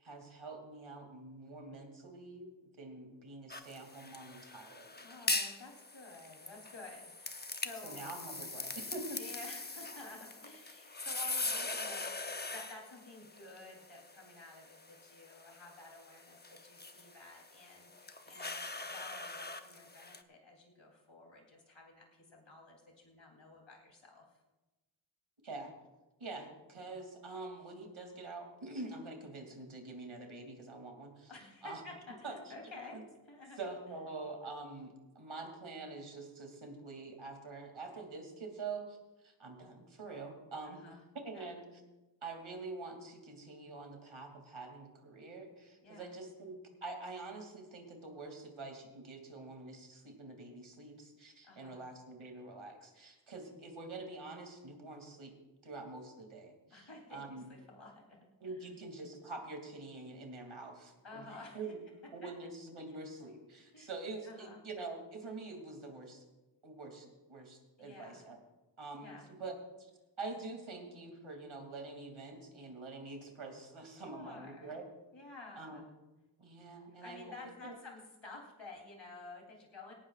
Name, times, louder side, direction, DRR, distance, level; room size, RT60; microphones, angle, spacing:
voice 1, 0.0-2.5 2.8-5.1 7.8-9.2 25.4-25.7 26.2-31.3 31.6-31.8 32.2-32.6 32.9-33.0 33.6-39.0 39.2-40.8 41.2-41.7 42.2-55.3 55.6-57.5 58.4-61.8 62.1-66.3 66.6-68.4 68.8-69.9 70.2-74.8 75.5-75.8 76.4-77.3 77.6-77.7, right 3 dB, 80° right, 3 dB, 2.8 m, -46 dB
sound 1, 3.5-20.2, left 3 dB, 20° left, 0.8 m, -42 dB
voice 2, 5.0-8.1 9.1-24.4 31.3-33.0 33.3-33.6 40.6-41.0 41.3-41.5 45.8-46.1 51.4-51.8 56.7-58.3 61.0-61.6 63.7-63.9 64.2-64.6 67.8-68.2 69.0-69.3 74.1-74.7 75.1-75.8 77.0-79.9, left 3 dB, 70° left, 0 dB, 3.5 m, -52 dB
18.5 x 17.5 x 2.5 m, 1.1 s
wide cardioid pair, 75°, 47 cm